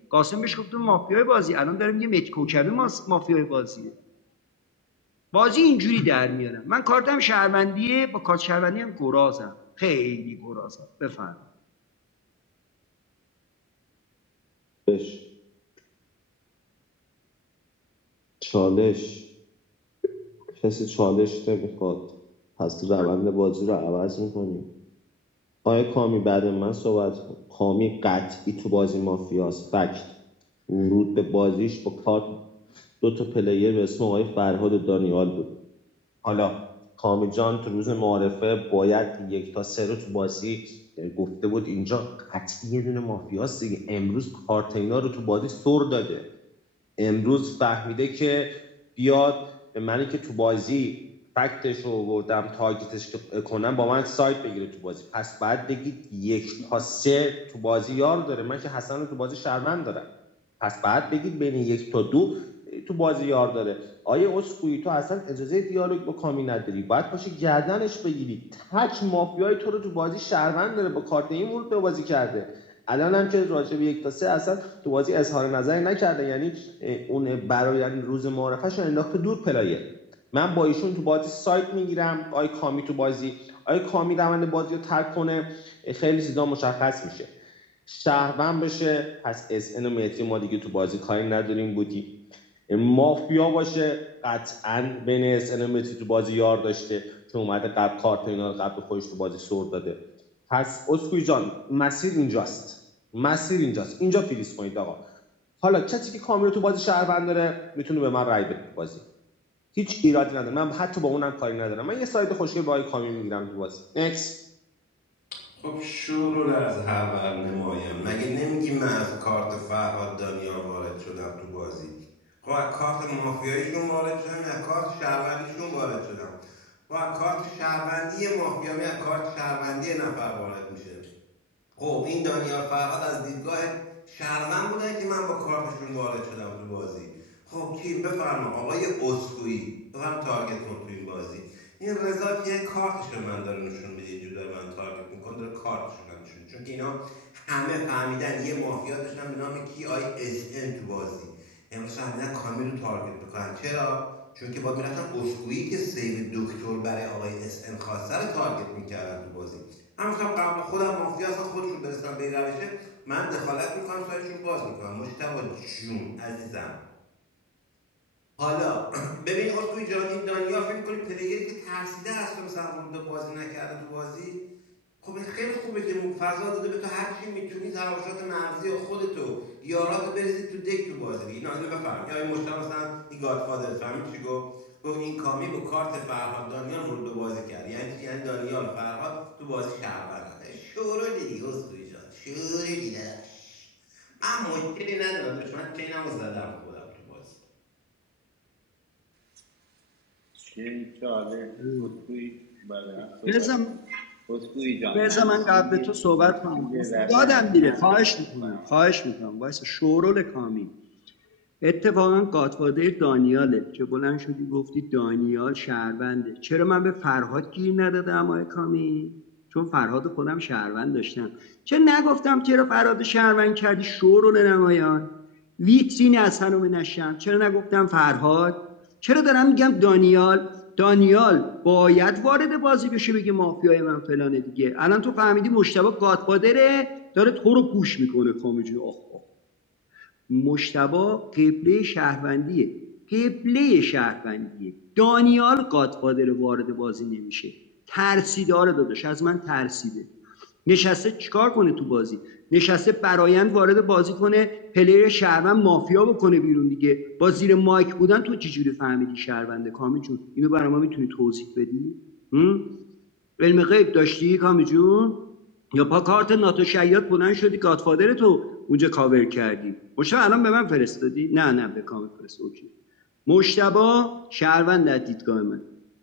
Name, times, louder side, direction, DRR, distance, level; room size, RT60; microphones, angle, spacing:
voice 1, 0.0-3.9 5.3-11.3 201.6-202.0 203.3-203.7 204.9-210.7 211.6-219.1 219.5-221.3 221.7-225.1 225.6-228.5 229.0-230.5 230.8-236.9 237.2-239.2 240.3-242.7 243.1-247.5 247.9-250.0 250.7-252.2 252.5-254.5 254.7-261.9 262.3-262.7 263.4-265.2 265.7-268.4 268.7-272.5 273.3-275.6, left 6 dB, 90° left, 16 dB, 0.5 m, -20 dB
voice 2, 14.9-15.2 18.4-19.2 20.0-20.1 20.6-22.0 22.6-24.6 25.6-27.2 27.5-30.0 30.7-32.2 32.7-35.5 36.2-36.5 37.0-46.2 47.0-48.6 49.0-49.4 49.7-50.9 51.4-60.0 60.6-79.8 80.3-87.6 87.9-92.0 92.3-92.4 92.7-99.9 100.5-102.7 103.1-105.0 105.6-109.0 109.7-114.3, left 2 dB, 25° left, 9 dB, 0.6 m, -25 dB
voice 3, 115.6-121.9 122.4-126.6 126.9-131.0 131.8-133.7 134.1-137.1 137.5-139.6 139.9-154.0 154.3-159.6 160.0-166.7 168.4-174.4 175.0-179.3 179.6-184.5 184.8-193.7 194.0-197.2, left 2 dB, 50° left, -2 dB, 4.9 m, -30 dB
voice 4, 200.6-201.5 201.8-202.4 202.7-208.1 208.4-208.7, right 3 dB, 55° right, 8 dB, 1.4 m, -32 dB
13.0 x 10.5 x 7.2 m, 0.85 s
head